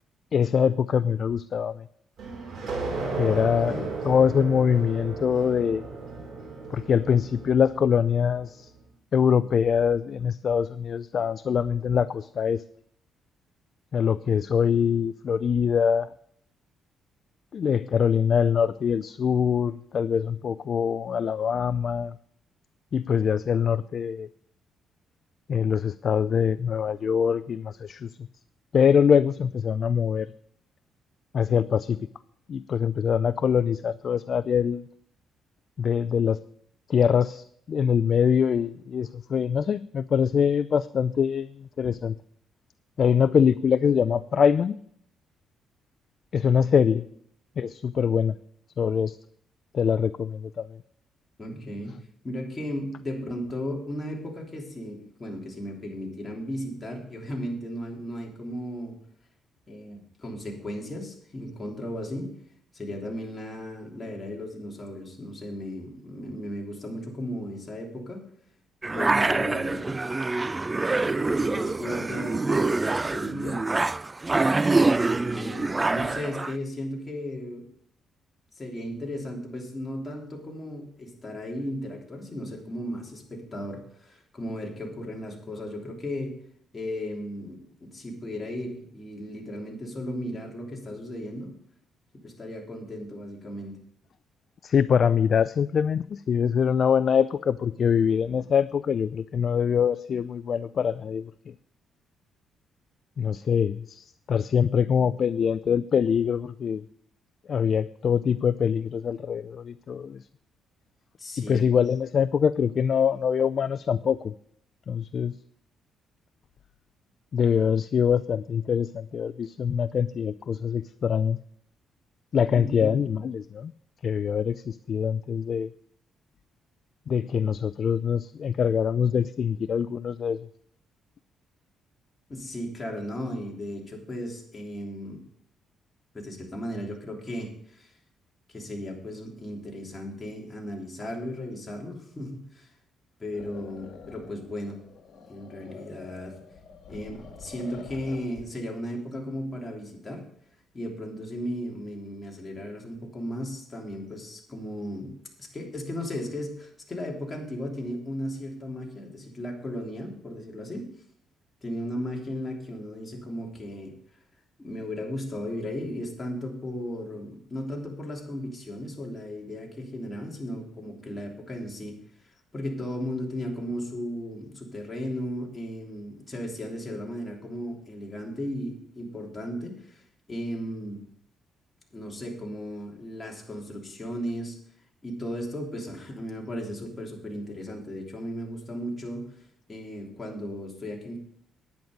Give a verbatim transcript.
Esa época a mí me gustaba a mí, que era todo ese movimiento de, porque al principio las colonias europeas en Estados Unidos estaban solamente en la costa este, o sea, lo que es hoy Florida, eh, Carolina del Norte y del Sur, tal vez un poco Alabama, y pues ya hacia el norte eh, los estados de Nueva York y Massachusetts. Pero luego se empezaron a mover hacia el Pacífico y pues empezaron a colonizar toda esa área del- de, de las tierras en el medio y, y eso fue, no sé, me parece bastante interesante. Hay una película que se llama Primal, es una serie, es súper buena sobre esto, te la recomiendo también. Ok, mira que de pronto una época que sí, bueno, que si me permitieran visitar y obviamente no hay, no hay como eh, consecuencias en contra o así, sería también la, la era de los dinosaurios. No sé, me, me, me gusta mucho como esa época. Pues no sé, es que siento que sería interesante, pues no tanto como estar ahí e interactuar, sino ser como más espectador, como ver qué ocurren las cosas. Yo creo que em, si pudiera ir y literalmente solo mirar lo que está sucediendo, yo estaría contento básicamente. Sí, para mirar simplemente, sí debe ser una buena época, porque vivir en esa época yo creo que no debió haber sido muy bueno para nadie, porque, no sé, estar siempre como pendiente del peligro, porque había todo tipo de peligros alrededor y todo eso. Y pues Sí, igual en esa época creo que no, no había humanos tampoco, entonces debió haber sido bastante interesante haber visto una cantidad de cosas extrañas, la cantidad de animales, ¿no? Que debió haber existido antes de de que nosotros nos encargáramos de extinguir algunos de esos. sí, claro, ¿no? Y de hecho, pues, em, pues de cierta manera yo creo que que sería pues interesante analizarlo y revisarlo, pero, pero pues bueno, en realidad eh, siento que sería una época como para visitar y de pronto si me, me, me aceleraras un poco más, también pues como, es que, es que no sé, es que, es, es que la época antigua tiene una cierta magia, es decir, la colonial, por decirlo así, tiene una magia en la que uno dice como que me hubiera gustado vivir ahí y es tanto por, no tanto por las convicciones o la idea que generaban, sino como que la época en sí, porque todo el mundo tenía como su, su terreno, em, se vestían de cierta manera como elegante y importante, em, no sé, como las construcciones y todo esto, pues a, a mí me parece súper, súper interesante. De hecho, a mí me gusta mucho eh, cuando estoy aquí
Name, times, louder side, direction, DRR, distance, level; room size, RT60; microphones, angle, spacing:
voice 1, 0.3-1.8 3.2-5.8 6.7-8.7 9.1-12.6 13.9-16.1 17.5-22.1 22.9-24.3 25.5-28.1 28.7-30.3 31.3-32.0 32.5-34.8 35.8-36.4 36.9-42.2 43.0-44.8 46.3-47.1 47.6-48.4 48.8-49.1 49.7-50.8 94.6-101.5 103.2-106.8 107.5-110.2 111.5-114.3 114.9-115.3 117.3-121.4 122.3-123.7 124.0-125.7 127.1-130.4, left 7 dB, 55° left, 15 dB, 0.3 m, -24 dB
sound 1, 2.2-8.5, right 3 dB, 55° right, 4.2 m, -35 dB
voice 2, 3.3-3.9 51.4-51.9 52.2-59.0 59.7-62.3 62.7-68.2 68.8-70.0 70.9-73.6 75.2-77.6 78.6-86.4 86.7-91.5 92.1-93.8 111.2-111.7 122.5-123.0 132.3-135.2 136.1-137.9 138.5-142.7 143.2-144.8 145.3-146.3 146.9-150.2 150.7-160.9 161.6-163.9 164.6-172.0 172.5-180.0 180.3-181.0 181.9-184.6 185.0-191.2, equal, 25° left, -1 dB, 3.3 m, -35 dB
sound 2, 68.8-76.5, right 3 dB, 20° right, 0.4 m, -25 dB
sound 3, 143.3-148.5, left 5 dB, 70° left, 2.0 m, -46 dB
10.5 x 9.3 x 5.2 m, 0.67 s
cardioid pair, 90°, 0 cm